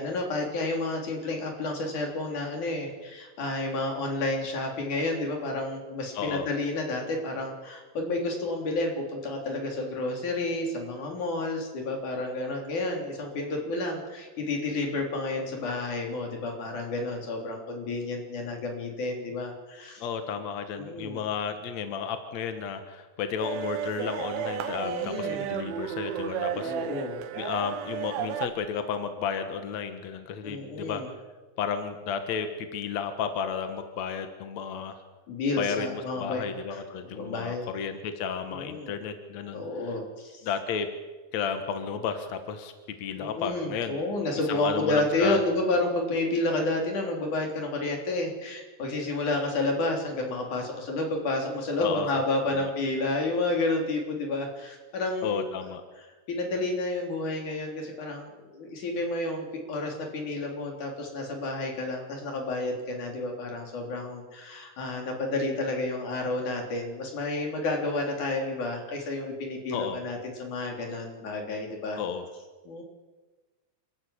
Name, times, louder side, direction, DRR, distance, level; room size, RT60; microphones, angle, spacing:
voice 1, 0.0-20.0 20.8-21.2 24.8-25.4 26.6-27.2 30.4-31.1 35.3-37.7 38.5-38.9 39.5-40.5 43.1-55.5 56.3-72.0 72.6-72.8, left 2 dB, 45° left, 2 dB, 4.6 m, -30 dB
voice 2, 6.1-6.5 20.0-26.7 27.3-31.0 31.6-34.9 35.6-39.9 40.4-40.9 41.3-44.0 44.5-45.4 51.8-52.2 52.5-52.7 55.2-55.8 69.7-70.0 72.0-72.2, left 7 dB, 70° left, 8 dB, 1.6 m, -33 dB
sound 1, 23.4-28.5, right 9 dB, 80° right, 3.6 m, -33 dB
28.0 x 14.0 x 8.6 m, 1.3 s
omnidirectional pair, 5.4 m